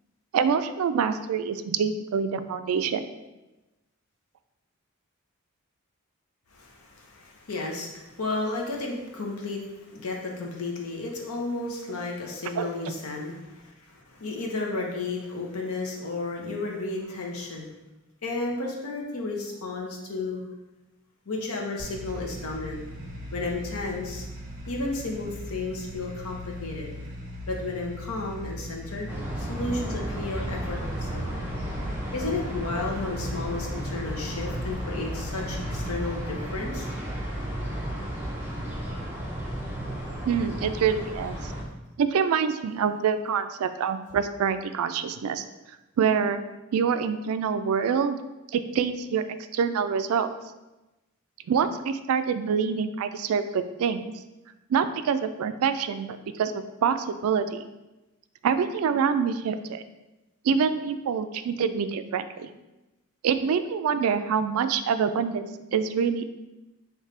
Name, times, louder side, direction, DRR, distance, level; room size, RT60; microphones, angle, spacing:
voice 1, 0.3-3.0 12.6-12.9 40.2-41.5 42.0-45.4 46.0-46.4 46.7-48.2 48.5-49.2 49.5-50.3 51.5-54.2 54.7-57.6 58.4-59.8 60.4-62.5 63.2-66.3, right 6 dB, 75° right, 10 dB, 0.3 m, -26 dB
voice 2, 6.5-17.7 18.2-20.4 21.3-22.8 23.3-24.3 24.7-26.9 27.5-29.1 29.4-31.3 32.1-36.9, left 3 dB, 75° left, 0 dB, 0.8 m, -33 dB
sound 1, 21.8-35.9, equal, 35° right, 1.0 m, -39 dB
sound 2, 29.1-41.6, equal, 10° right, 0.6 m, -33 dB
5.0 x 3.1 x 3.2 m, 1.0 s
head